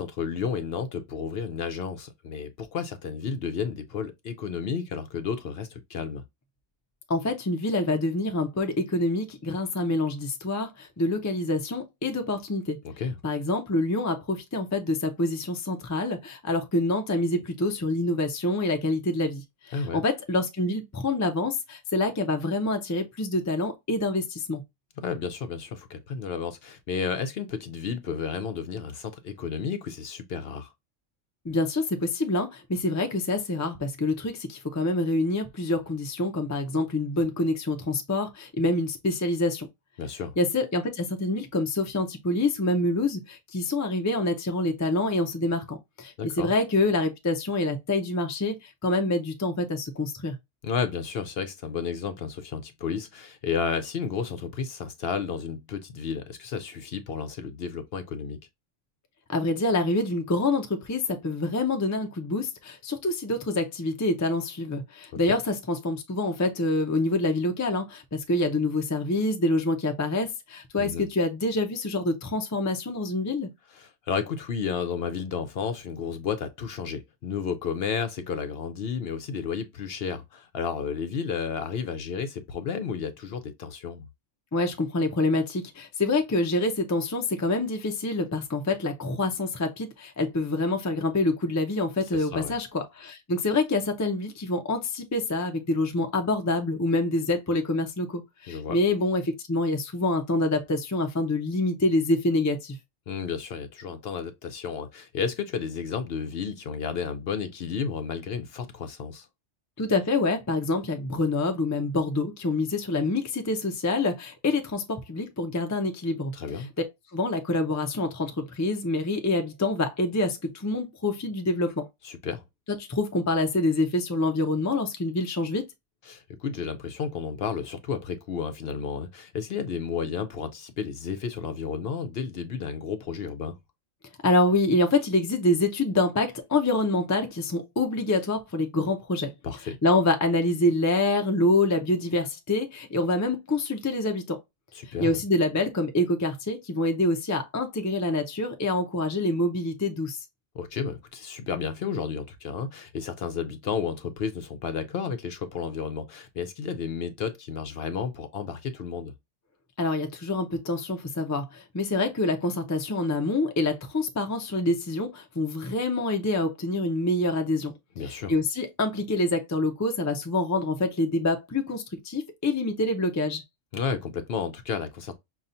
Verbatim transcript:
entre Lyon et Nantes pour ouvrir une agence. Mais pourquoi certaines villes deviennent des pôles économiques alors que d'autres restent calmes? En fait, une ville, elle va devenir un pôle économique grâce à un mélange d'histoire, de localisation et d'opportunités. Ok. Par exemple, Lyon a profité en fait de sa position centrale, alors que Nantes a misé plutôt sur l'innovation et la qualité de la vie. Ah En ouais. fait, lorsqu'une ville prend de l'avance, c'est là qu'elle va vraiment attirer plus de talents et d'investissements. Ouais, bien sûr, bien sûr, il faut qu'elles prennent de l'avance. Mais euh, est-ce qu'une petite ville peut vraiment devenir un centre économique ou c'est super rare? Bien sûr, c'est possible, hein, mais c'est vrai que c'est assez rare parce que le truc, c'est qu'il faut quand même réunir plusieurs conditions, comme par exemple une bonne connexion au transport et même une spécialisation. Bien sûr. Il y a ce- et en fait, il y a certaines villes comme Sophia Antipolis ou même Mulhouse qui sont arrivées en attirant les talents et en se démarquant. Mais c'est D'accord. vrai que la réputation et la taille du marché, quand même, mettent du temps en fait à se construire. Ouais, bien sûr, c'est vrai que c'est un bon exemple, hein, Sophie Antipolis. Et euh, si une grosse entreprise s'installe dans une petite ville, est-ce que ça suffit pour lancer le développement économique? À vrai dire, l'arrivée d'une grande entreprise, ça peut vraiment donner un coup de boost, surtout si d'autres activités et talents suivent. Ok. D'ailleurs, ça se transforme souvent en fait euh, au niveau de la vie locale, hein, parce qu'il y a de nouveaux services, des logements qui apparaissent. Toi, est-ce que Mhm. tu as déjà vu ce genre de transformation dans une ville? Alors écoute, oui, hein, dans ma ville d'enfance, une grosse boîte a tout changé. Nouveau commerce, école agrandie, mais aussi des loyers plus chers. Alors euh, les villes euh, arrivent à gérer ces problèmes ou il y a toujours des tensions? Ouais, je comprends les problématiques. C'est vrai que gérer ces tensions, c'est quand même difficile parce qu'en fait, la croissance rapide, elle peut vraiment faire grimper le coût de la vie en fait C'est euh, au ça, ouais. passage quoi. Donc c'est vrai qu'il y a certaines villes qui vont anticiper ça avec des logements abordables ou même des aides pour les commerces locaux. Je vois. Mais bon, effectivement, il y a souvent un temps d'adaptation afin de limiter les effets négatifs. Hmm, bien sûr, il y a toujours un temps d'adaptation, hein. Et est-ce que tu as des exemples de villes qui ont gardé un bon équilibre malgré une forte croissance? Tout à fait, ouais. Par exemple, il y a Grenoble ou même Bordeaux qui ont misé sur la mixité sociale et les transports publics pour garder un équilibre. Très bien. D'ailleurs, souvent, la collaboration entre entreprises, mairies et habitants va aider à ce que tout le monde profite du développement. Super. Toi, tu trouves qu'on parle assez des effets sur l'environnement lorsqu'une ville change vite? Écoute, j'ai l'impression qu'on en parle surtout après coup, hein, finalement, hein. Est-ce qu'il y a des moyens pour anticiper les effets sur l'environnement dès le début d'un gros projet urbain? Alors oui, et en fait, il existe des études d'impact environnemental qui sont obligatoires pour les grands projets. Parfait. Là, on va analyser l'air, l'eau, la biodiversité et on va même consulter les habitants. Il y a Super. aussi des labels comme Écoquartier qui vont aider aussi à intégrer la nature et à encourager les mobilités douces. Ok, bah écoute, c'est super bien fait aujourd'hui en tout cas, hein. Et certains habitants ou entreprises ne sont pas d'accord avec les choix pour l'environnement. Mais est-ce qu'il y a des méthodes qui marchent vraiment pour embarquer tout le monde? Alors, il y a toujours un peu de tension, faut savoir. Mais c'est vrai que la concertation en amont et la transparence sur les décisions vont vraiment aider à obtenir une meilleure adhésion. Bien Et sûr. aussi, impliquer les acteurs locaux, ça va souvent rendre en fait les débats plus constructifs et limiter les blocages. Ouais, complètement. En tout cas, la concertation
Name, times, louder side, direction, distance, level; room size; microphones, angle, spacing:
voice 1, 0.0-6.2 12.8-13.2 19.7-20.0 25.0-30.7 40.0-40.4 46.2-46.5 50.6-58.4 70.8-71.1 73.7-84.1 92.1-92.6 98.5-98.8 103.1-109.3 116.3-116.7 122.0-122.4 126.1-133.6 139.4-139.8 144.7-145.2 150.5-159.1 168.0-168.4 173.7-175.1, left 6 dB, 60° left, 0.7 m, -32 dB
voice 2, 7.1-12.8 13.2-24.6 31.4-39.7 40.4-50.4 59.3-73.5 84.5-102.8 109.8-116.3 117.1-121.9 122.7-125.7 134.2-139.3 139.8-144.4 145.0-150.2 159.8-167.7 168.1-173.4, left 2 dB, 25° left, 0.3 m, -26 dB
5.5 x 2.4 x 2.5 m
omnidirectional pair, 1.3 m